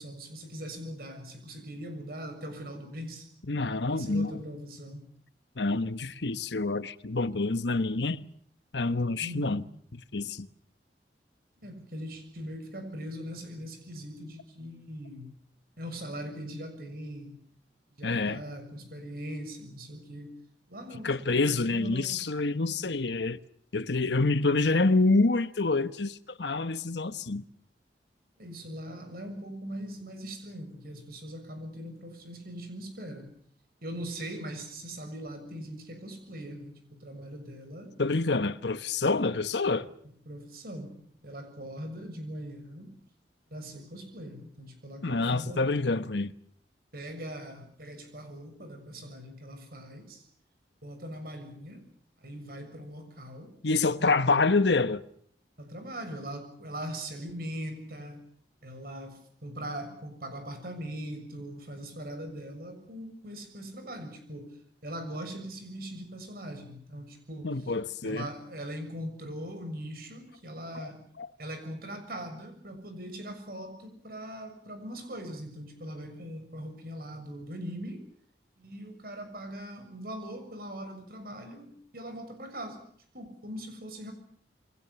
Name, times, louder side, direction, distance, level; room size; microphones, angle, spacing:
voice 1, 0.0-3.3 3.9-5.1 9.2-9.6 11.6-15.4 15.8-17.4 18.0-20.4 20.7-22.2 28.4-33.3 33.8-37.9 40.2-40.9 41.2-42.9 43.5-45.6 46.9-50.3 50.8-51.8 52.2-53.5 55.6-58.2 58.6-64.5 64.8-67.6 68.0-71.0 71.4-78.0 78.6-82.8 83.1-84.1, equal, 55° right, 6.8 m, -41 dB
voice 2, 3.5-4.3 5.6-8.2 8.7-9.6 10.1-10.5 18.0-18.4 21.0-23.4 23.7-27.4 38.0-39.9 45.0-46.3 53.6-55.0 67.4-68.3 70.7-70.9 71.2-71.3, left 3 dB, 75° left, 1.1 m, -27 dB
28.0 x 23.5 x 7.1 m
head